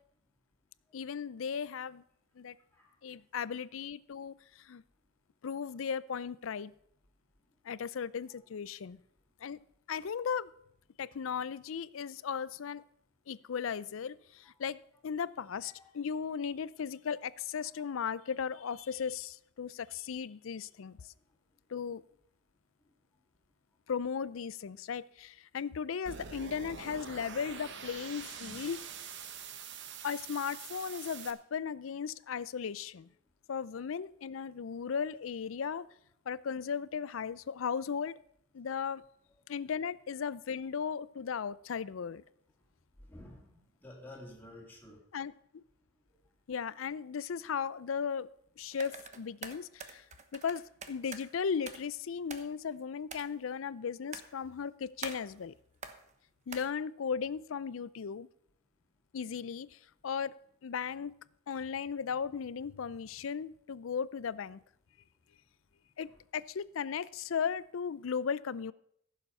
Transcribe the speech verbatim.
even they have that a- ability to prove their point right at a certain situation. And I think the technology is also an equalizer. Like in the past you needed physical access to market or offices to succeed these things, to promote these things, right? And today, as the internet has leveled the playing field, a smartphone is a weapon against isolation. For women in a rural area or a conservative house- household, the internet is a window to the outside world. That that is very true. And yeah, and this is how the shift begins, because digital literacy means a woman can run a business from her kitchen as well, learn coding from YouTube easily, or bank online without needing permission to go to the bank. It actually connects her to global community.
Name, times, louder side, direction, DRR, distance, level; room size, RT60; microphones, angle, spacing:
voice 1, 0.9-2.0 2.4-2.6 3.0-4.8 5.4-6.7 7.6-9.0 9.4-9.6 9.9-10.5 11.0-12.8 13.3-21.1 21.7-22.0 23.9-28.8 30.0-33.1 33.5-35.9 36.3-38.1 38.5-39.0 39.5-42.2 45.1-45.6 46.5-48.3 48.6-50.1 50.3-55.5 56.5-58.3 59.1-60.3 60.6-61.1 61.5-64.6 66.0-68.7, left 6 dB, 75° left, 19 dB, 0.5 m, -36 dB
sound 1, 26.1-31.3, right 6 dB, 60° right, 1.1 m, -45 dB
voice 2, 43.0-45.0, left 1 dB, 10° left, -2 dB, 3.1 m, -51 dB
sound 2, 48.7-51.3 51.7-51.9 52.3-52.7 53.1-53.3 54.1-54.5 55.0-55.3 55.8-56.1 56.5-56.7, right 5 dB, 35° right, 1.1 m, -45 dB
15.5 x 7.2 x 5.5 m, 0.68 s
head